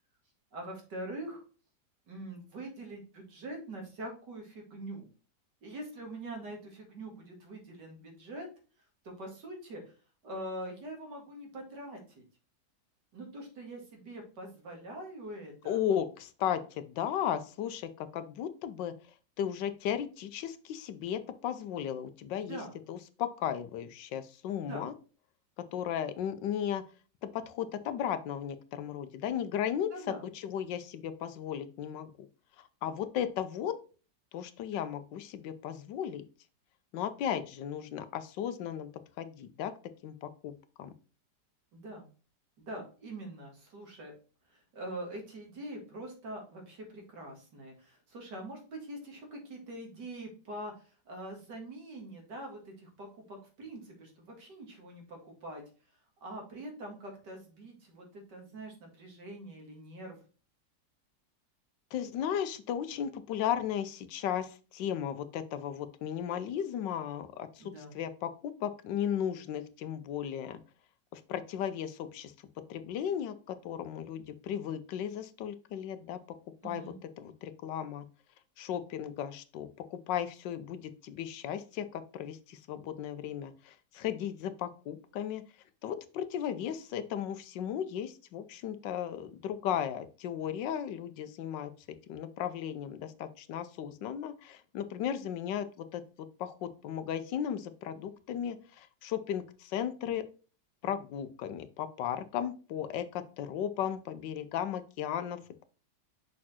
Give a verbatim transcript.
А во-вторых, м, выделить бюджет на всякую фигню. И если у меня на эту фигню будет выделен бюджет, то, по сути, э, я его могу не потратить. Но то, что я себе позволяю это О, кстати, да, слушай-ка, как будто бы ты уже теоретически себе это позволила. У тебя есть Да, эта успокаивающая да, сумма, которая н- не это подход от обратного в некотором роде, да, не граница, то, да-да. чего я себе позволить не могу, а вот это вот то, что я могу себе позволить. Но опять же, нужно осознанно подходить, да, к таким покупкам. Да, да, именно. Слушай, э, эти идеи просто вообще прекрасные. Слушай, а может быть, есть еще какие-то идеи по э, замене, да, вот этих покупок в принципе, чтобы вообще ничего не покупать, а при этом как-то сбить вот это, знаешь, напряжение или нерв? Ты знаешь, это очень популярная сейчас тема вот этого вот минимализма, Да, отсутствия покупок ненужных, тем более в противовес обществу потребления, к которому люди привыкли за столько лет, да, покупай, вот мгм, эта вот реклама шопинга, что покупай все и будет тебе счастье, как провести свободное время, сходить за покупками, то вот в противовес этому всему есть, в общем-то, другая теория. Люди занимаются этим направлением достаточно осознанно. Например, заменяют вот этот вот поход по магазинам за продуктами, шопинг-центры прогулками по паркам, по экотропам, по берегам океанов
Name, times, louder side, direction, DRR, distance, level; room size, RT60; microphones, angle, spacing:
voice 1, 0.5-1.4 2.1-5.1 5.6-8.5 9.0-9.9 10.2-12.2 13.1-15.8 22.5-22.7 24.5-24.9 29.9-30.2 41.7-42.1 42.6-44.1 44.5-55.6 56.2-60.2 67.6-67.9 76.6-77.0, right 1 dB, 75° right, 1 dB, 2.6 m, -44 dB
voice 2, 15.6-18.9 19.4-22.6 22.9-24.9 25.7-26.8 27.2-29.9 30.3-32.1 32.8-33.7 34.3-36.2 36.9-38.9 39.2-39.7 40.0-40.5 40.8-40.9 61.9-70.6 71.1-72.3 72.7-76.2 76.6-76.8 77.2-78.0 78.6-85.4 85.8-91.7 92.1-96.0 96.4-100.2 100.8-105.6, left 9 dB, 90° left, 11 dB, 1.4 m, -35 dB
6.1 x 4.3 x 4.2 m, 0.36 s
omnidirectional pair, 1.9 m